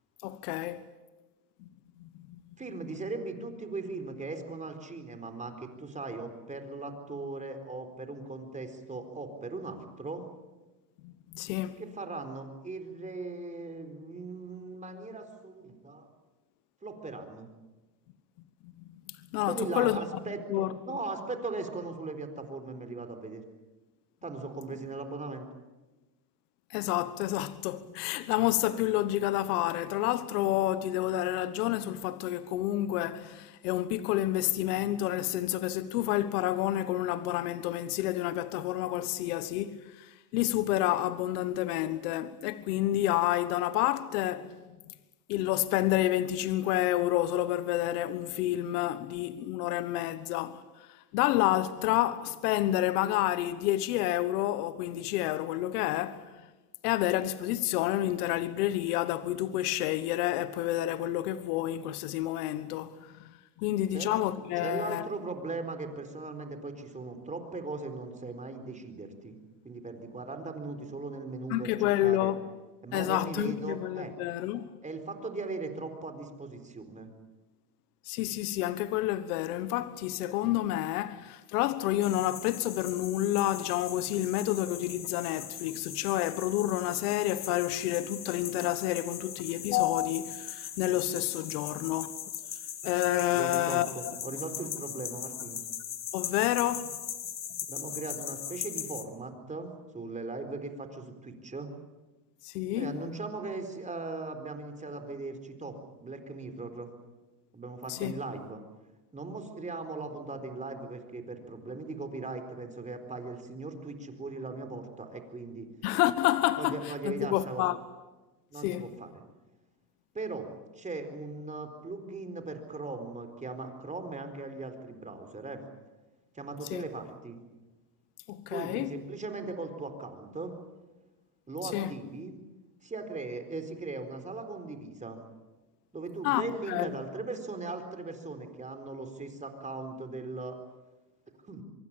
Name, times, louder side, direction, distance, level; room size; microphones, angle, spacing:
voice 1, 0.2-0.8 1.6-1.7 11.0-11.8 19.3-20.0 20.5-21.0 26.7-44.5 45.3-50.9 51.1-56.3 56.8-63.3 63.6-65.1 71.5-72.4 72.9-74.7 78.0-92.2 92.8-94.1 96.1-97.0 102.4-103.0 107.9-108.2 115.8-117.8 118.6-118.9 126.7-126.9 128.3-128.9 131.7-131.9 136.2-136.9, left 14 dB, 80° left, 1.4 m, -29 dB
voice 2, 2.6-10.2 11.8-16.1 16.8-17.5 19.5-23.4 24.2-25.5 63.7-64.1 64.6-69.4 69.6-72.3 72.8-74.1 74.8-77.1 93.3-95.6 97.7-101.7 102.7-106.9 107.5-108.6 109.1-115.7 116.6-117.6 118.5-119.1 120.1-120.5 120.8-125.6 126.3-127.4 128.5-130.5 131.5-132.3 132.8-135.2 135.9-140.6 141.5-141.6, right 3 dB, 15° right, 4.1 m, -39 dB
sound 1, 82.0-99.0, left 9 dB, 35° left, 2.1 m, -40 dB
25.0 x 23.0 x 8.6 m
supercardioid pair, 115°, 45 cm